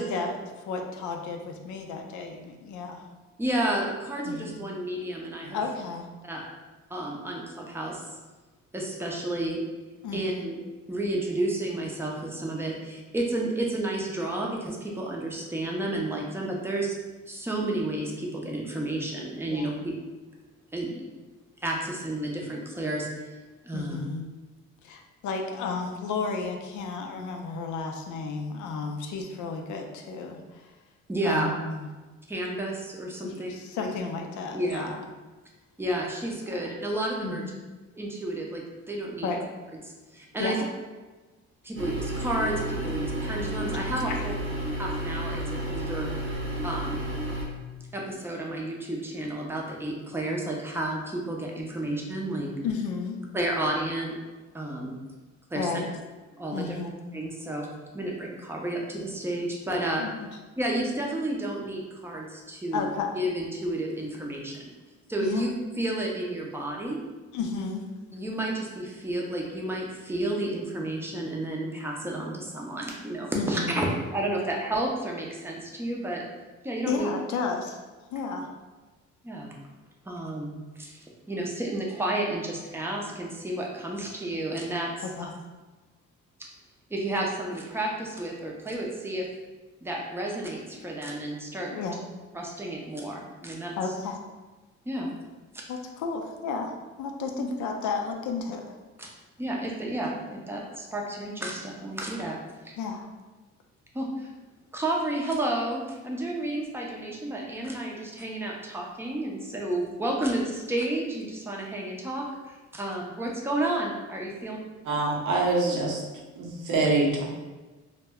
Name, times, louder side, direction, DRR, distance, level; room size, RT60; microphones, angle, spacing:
voice 1, 0.0-3.1 4.2-4.6 5.5-6.1 10.0-10.5 19.5-19.7 23.7-24.3 24.8-30.7 31.2-31.9 33.2-35.0 36.4-36.6 37.2-37.5 39.2-39.4 40.4-40.7 44.1-44.2 52.6-53.2 55.5-55.9 56.5-57.0 60.0-60.3 62.7-63.2 65.2-65.5 67.3-67.8 73.3-73.9 76.9-77.8 78.1-78.5 85.0-85.3 91.7-92.0 93.8-94.2 95.7-98.7 102.8-103.1, left 4 dB, 75° left, 3 dB, 0.5 m, -33 dB
voice 2, 3.4-5.6 6.2-6.4 6.9-8.0 8.7-9.6 10.1-10.6 10.9-16.9 17.3-19.9 20.7-21.0 21.6-23.1 23.6-24.0 31.1-31.5 32.3-33.5 33.8-33.9 34.5-34.9 35.8-37.4 37.9-39.3 40.1-40.6 41.6-44.3 44.8-46.1 46.6-47.0 47.9-52.5 53.3-54.2 54.5-54.9 55.5-55.7 56.3-56.8 57.1-57.7 57.9-60.0 60.6-62.9 63.2-64.6 65.1-67.0 68.1-76.2 76.6-77.1 79.2-79.5 80.1-80.5 80.8-84.9 86.9-89.3 89.8-91.7 92.3-93.7 94.9-95.1 95.5-95.6 97.4-97.5 99.0-99.1 99.4-102.4 102.6-102.7 103.9-104.3 104.7-114.6 115.6-115.8, right 1 dB, 10° right, -2 dB, 0.5 m, -31 dB
sound 1, 41.8-47.5, right 1 dB, 45° right, 0.7 m, -31 dB
voice 3, 114.9-116.0 116.4-117.2, right 2 dB, 80° right, -2 dB, 0.7 m, -25 dB
2.1 x 2.1 x 3.4 m, 1.2 s
cardioid pair, 90°, 30 cm